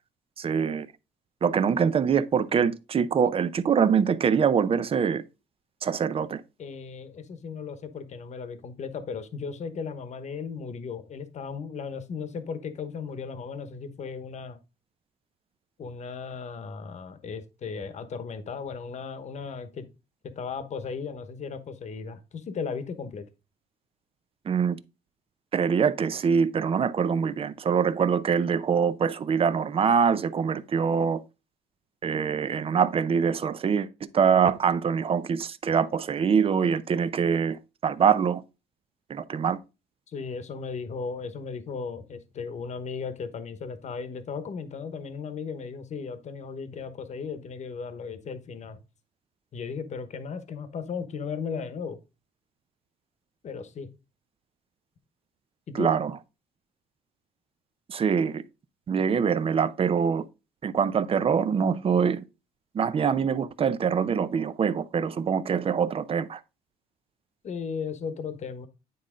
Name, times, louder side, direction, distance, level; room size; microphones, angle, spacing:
voice 1, 0.4-0.9 1.4-5.2 5.8-6.4 24.5-24.8 25.5-31.2 32.0-38.4 39.1-39.6 55.7-56.2 57.9-58.4 58.9-60.2 60.6-62.2 62.7-66.4, right 6 dB, 35° right, 0.6 m, -24 dB
voice 2, 6.6-14.6 15.8-19.8 20.2-23.3 40.1-48.8 49.5-52.0 53.4-53.9 55.7-55.9 67.4-68.7, left 5 dB, 45° left, 1.1 m, -36 dB
9.5 x 4.0 x 3.7 m
cardioid pair, 110°, 17 cm